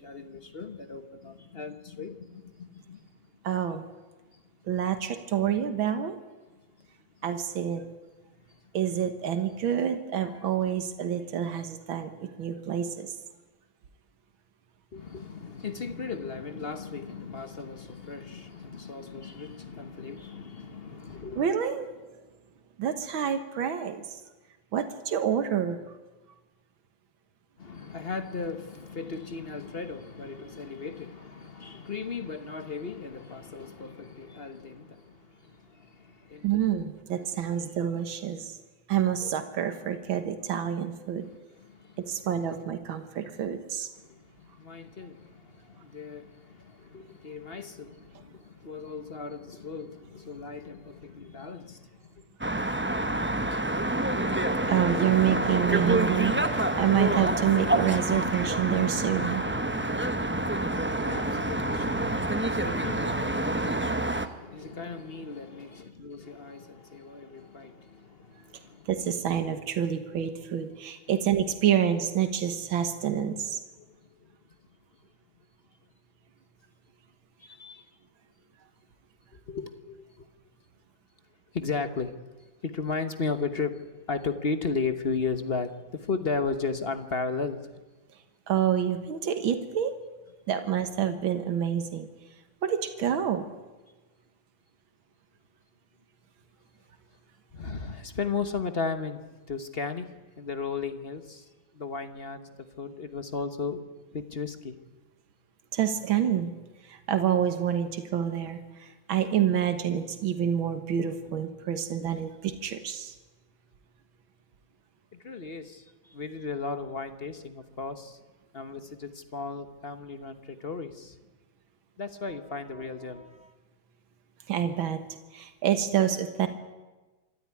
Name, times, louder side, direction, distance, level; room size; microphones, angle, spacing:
voice 1, 0.0-3.1 4.3-4.4 6.8-6.9 8.5-8.6 10.2-10.8 14.9-21.4 27.6-36.6 37.6-37.7 41.2-42.1 44.0-52.3 60.6-68.9 73.8-74.4 77.4-77.9 79.3-80.2 81.5-82.1 82.6-87.6 97.5-99.2 99.5-102.4 102.8-103.8 104.1-104.8 115.1-118.2 118.5-121.2 122.0-123.5, left 4 dB, 35° left, 1.1 m, -36 dB
voice 2, 3.4-3.9 4.7-6.2 7.2-7.8 8.7-13.1 21.4-21.9 22.8-24.2 24.7-25.8 36.4-38.5 38.9-41.3 42.0-43.9 54.3-59.4 68.9-73.6 88.5-89.9 90.5-92.1 92.6-93.5 105.7-106.5 106.8-113.1 124.5-125.0 125.3-126.5, right 9 dB, 90° right, 2.1 m, -28 dB
sound 1, 52.4-64.3, right 1 dB, 10° right, 0.6 m, -27 dB
26.0 x 13.0 x 9.8 m
omnidirectional pair, 2.1 m